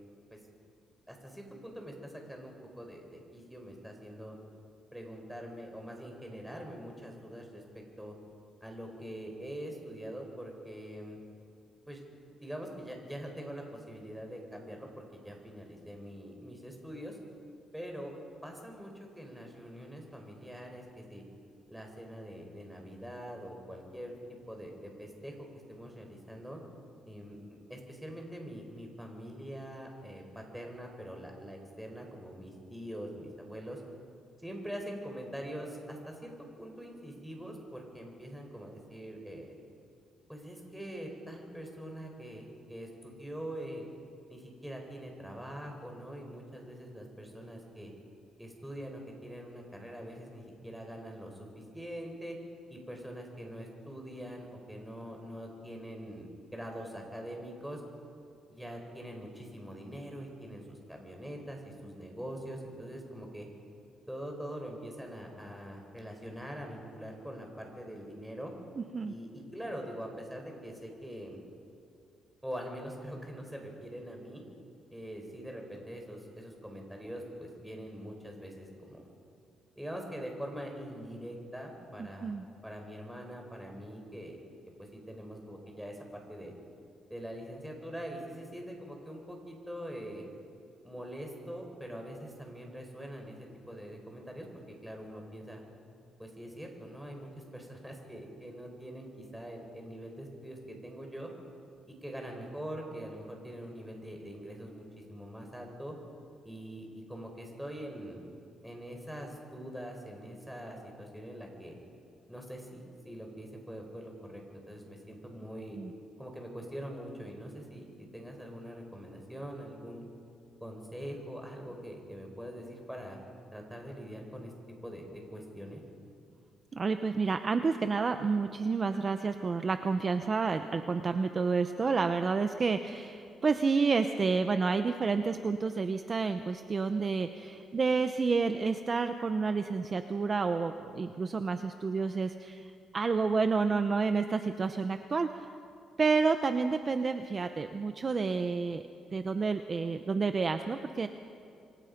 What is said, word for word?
pues, hasta cierto punto me está sacando un poco de de quicio, me está haciendo preguntarme, o más bien generarme muchas dudas respecto a lo que he estudiado, porque, pues, digamos que ya ya no tengo la posibilidad de cambiarlo porque ya finalicé mi mis estudios, pero pasa mucho que en las reuniones familiares, que si la cena de de Navidad o cualquier tipo de de festejo que estemos realizando, em, especialmente mi mi familia, eh, paterna, pero la la externa, como mis tíos, mis abuelos, siempre hacen comentarios hasta cierto punto incisivos, porque empiezan como a decir, eh, pues es que tal persona que que estudió, eh, ni siquiera tiene trabajo, ¿no? Y muchas veces las personas que que estudian o que tienen una carrera a veces ni siquiera ganan lo suficiente, y personas que no estudian o que no no tienen grados académicos ya tienen muchísimo dinero y tienen sus camionetas y sus negocios. Entonces, como que todo todo lo empiezan a a relacionar, a vincular con la parte del dinero. Ujú. Y y claro, digo, a pesar de que sé que, o al menos creo que no se refieren a mí, eh, sí, de repente esos esos comentarios, pues, vienen muchas veces como, digamos que de forma indirecta Ujú. para para mi hermana, para mí, que que, pues, sí tenemos como que ya esa parte de de la licenciatura, y sí se siente como que un poquito, eh, molesto, pero a veces también resuenan ese tipo de de comentarios, porque claro, uno piensa, pues sí es cierto, ¿no? Hay muchas personas que que no tienen quizá el el nivel de estudios que tengo yo y que ganan mejor, que a lo mejor tienen un nivel de de ingresos muchísimo más alto, y y como que estoy en en esas dudas, en esa situación en la que no sé si si lo que hice fue fue lo correcto. Entonces me siento Mm. muy, como que me cuestiono mucho, y no sé si si tengas alguna recomendación, algún consejo, algo que que me puedas decir para tratar de lidiar con este tipo de de cuestiones. Oye, pues mira, antes que nada, muchísimas gracias por la confianza al, al contarme todo esto. La verdad es que, pues sí, este, bueno, hay diferentes puntos de vista en cuestión de, de si el estar con una licenciatura o incluso más estudios es algo bueno o no, no en esta situación actual. Pero también depende, fíjate, mucho de, de dónde, eh, dónde veas, ¿no? Porque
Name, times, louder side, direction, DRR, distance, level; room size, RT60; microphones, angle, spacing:
voice 1, 1.1-4.4 4.9-8.1 8.6-11.2 11.9-12.0 12.4-17.2 17.7-18.1 18.4-21.2 21.7-24.2 24.5-25.3 25.7-26.6 27.1-33.8 34.4-39.5 40.3-43.9 44.3-47.9 48.4-52.4 52.7-57.8 58.5-63.5 64.1-68.5 69.1-71.4 72.4-74.4 74.9-79.1 79.8-82.3 82.6-84.4 84.8-86.5 87.1-90.2 90.8-94.5 94.8-95.6 96.2-101.3 102.0-104.8 105.1-105.9 106.4-108.2 108.6-111.7 112.3-115.8 116.2-120.0 120.6-123.2 123.5-124.5 124.8-125.8, equal, ahead, 2 dB, 4.4 m, -43 dB
voice 2, 68.8-69.1 82.2-82.4 115.8-115.9 126.7-142.7 142.9-145.4 146.0-148.8 149.1-151.1, right 4 dB, 30° right, 8 dB, 0.8 m, -29 dB
27.0 x 24.5 x 5.3 m, 2.4 s
cardioid pair, 115°, 0 cm